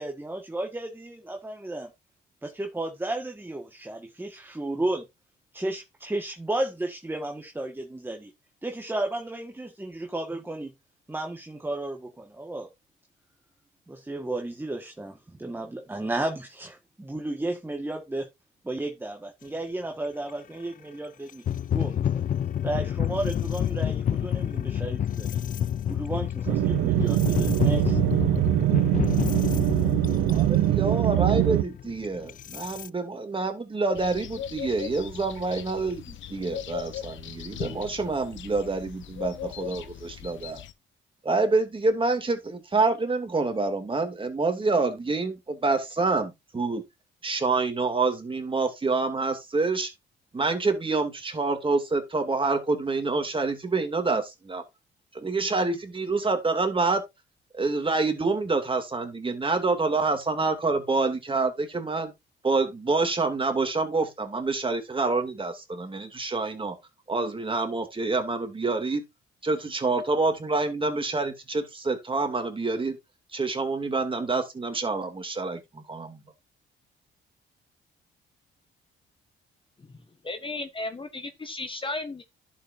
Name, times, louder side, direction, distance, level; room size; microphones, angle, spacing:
voice 1, 0.0-1.9 2.4-5.1 5.5-8.3 8.6-10.7 11.1-12.7 13.9-18.3 18.6-21.4 21.7-22.2 22.6-25.3 25.9-28.0, right 2 dB, 10° right, 1.6 m, -33 dB
sound 1, 20.3-20.4 21.3-32.9, left 9 dB, 40° left, 0.4 m, -29 dB
sound 2, 26.5-31.6, right 15 dB, 90° right, 0.6 m, -23 dB
voice 2, 30.3-40.6 41.2-46.8 47.2-49.9 50.3-54.6 55.1-57.0 57.5-62.1 62.4-66.8 67.1-69.0 69.4-73.0 73.3-76.2, right 3 dB, 25° right, 2.7 m, -27 dB
sound 3, 33.9-40.7, left 10 dB, 75° left, 1.0 m, -39 dB
voice 3, 80.2-82.2, left 2 dB, 25° left, 1.7 m, -34 dB
11.0 x 7.1 x 2.7 m
cardioid pair, 90°, 20 cm